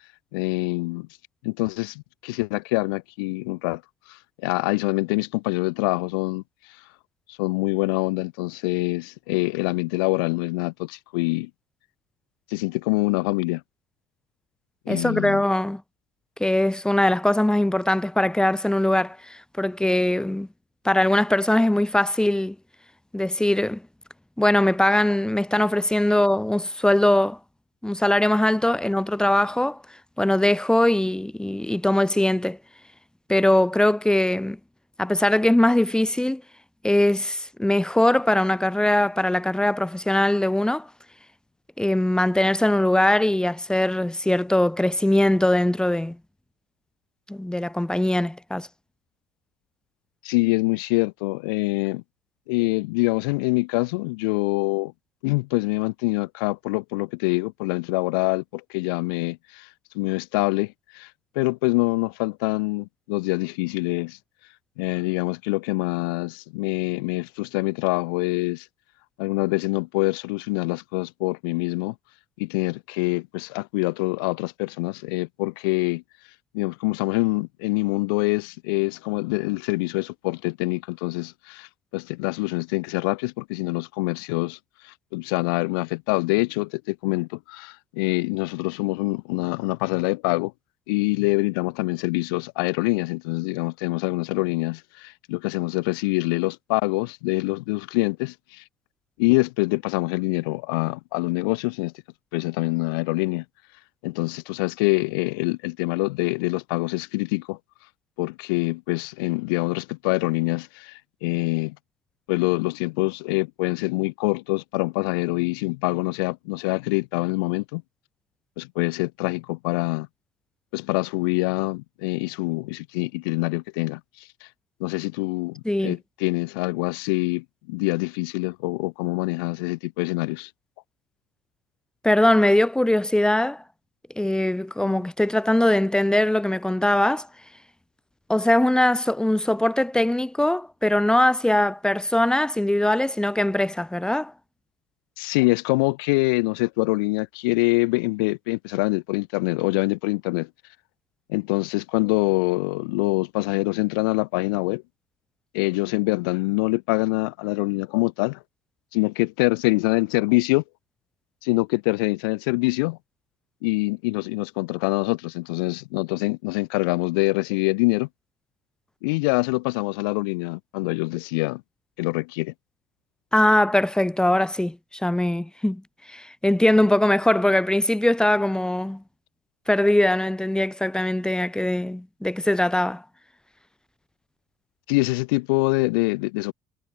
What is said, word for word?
Eh, entonces quisiera quedarme aquí un rato. A- Adicionalmente, mis compañeros de trabajo son, son muy buena onda, entonces eh, el ambiente laboral no es nada tóxico y se siente como una familia. Eso Y creo que es una de las cosas más importantes para quedarse en un lugar, porque mm, para algunas personas es muy fácil decir, bueno, me pagan, me están ofreciendo un sueldo, un salario más alto en otro trabajo, bueno, dejo y, y- y tomo el siguiente. Pero creo que a pesar de que es más difícil, es mejor para una carrera, para la carrera profesional de uno eh, mantenerse en un lugar y hacer cierto crecimiento dentro de, de la compañía en este caso. sí, es muy cierto. Eh, eh, digamos, en, en mi caso, yo pues me he mantenido acá por lo, por lo que te digo, por la ambiente laboral, porque ya me estoy muy estable, pero pues no, no faltan los días difíciles. Eh, digamos que lo que más me, me frustra de mi trabajo es algunas veces no poder solucionar las cosas por mí mismo y tener que pues acudir a, otro- a otras personas, eh, porque digamos como estamos en, en mi mundo es, es como el, el servicio de soporte técnico, entonces pues te- las soluciones tienen que ser rápidas porque si no los comercios pues, se van a ver muy afectados. De hecho, te, te comento, eh, nosotros somos un- una, una pasarela de pago y le brindamos también servicios a aerolíneas. Entonces, digamos, tenemos algunas aerolíneas, lo que hacemos es recibirle los pagos de los, de los clientes y después le pasamos el dinero a, a los negocios, en este caso puede ser también una aerolínea. Entonces, tú sabes que eh, el, el tema de, los de- de los pagos es crítico porque, pues, en, digamos, respecto a aerolíneas, eh, pues lo- los tiempos eh, pueden ser muy cortos para un pasajero y si un pago no se ha, no se ha acreditado en el momento, pues puede ser trágico para, pues, para su vida eh, y su, y su iti- itinerario que tenga. No sé si tú eh, Sí. tienes algo así, días difíciles o, o cómo manejas ese tipo de escenarios. Perdón, me dio curiosidad, eh, como que estoy tratando de entender lo que me contabas. O sea, es una, so- un soporte técnico, pero no hacia personas individuales, sino que empresas, ¿verdad? Sí, es como que, no sé, tu aerolínea quiere ve- ve- empezar a vender por internet o ya vende por internet. Entonces, cuando los pasajeros entran a la página web, ellos en verdad no le pagan a, a la aerolínea como tal, sino que tercerizan el servicio, sino que tercerizan el servicio y, y nos, y nos contratan a nosotros. Entonces, nosotros en- nos encargamos de recibir el dinero y ya se lo pasamos a la aerolínea cuando ellos decían que lo requieren. Ah, perfecto, ahora sí, ya me entiendo un poco mejor, porque al principio estaba como perdida, no entendía exactamente a qué de, de qué se trataba. Sí, es ese tipo de, de, de, de soporte.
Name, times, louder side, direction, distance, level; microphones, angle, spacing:
voice 1, 0.3-1.1 1.4-3.8 4.1-6.4 7.3-11.5 12.5-13.6 14.8-15.4 50.2-52.0 52.5-54.9 55.2-59.7 59.9-61.1 61.3-64.2 64.8-68.7 69.2-71.9 72.4-76.0 76.5-84.6 84.8-90.5 90.9-98.6 99.2-101.9 102.3-103.4 104.0-107.6 108.2-111.7 112.3-117.8 118.6-120.1 120.7-124.5 124.8-130.5 134.8-135.0 145.2-150.5 151.3-154.8 155.5-158.4 158.9-160.6 161.4-163.0 163.6-168.1 169.0-171.6 172.0-172.5 184.9-186.5, left 26 dB, 85° left, 1.8 m, -25 dB
voice 2, 14.9-15.8 16.4-20.5 20.8-22.5 23.1-23.8 24.4-27.4 27.8-29.8 30.2-32.6 33.3-34.6 35.0-36.4 36.8-40.9 41.8-46.2 47.3-48.7 125.6-126.0 132.0-133.6 134.1-137.3 138.3-144.3 173.3-175.8 176.1-179.0 179.7-183.0, left 1 dB, 5° left, 3.5 m, -21 dB
supercardioid pair, 75°, 11 cm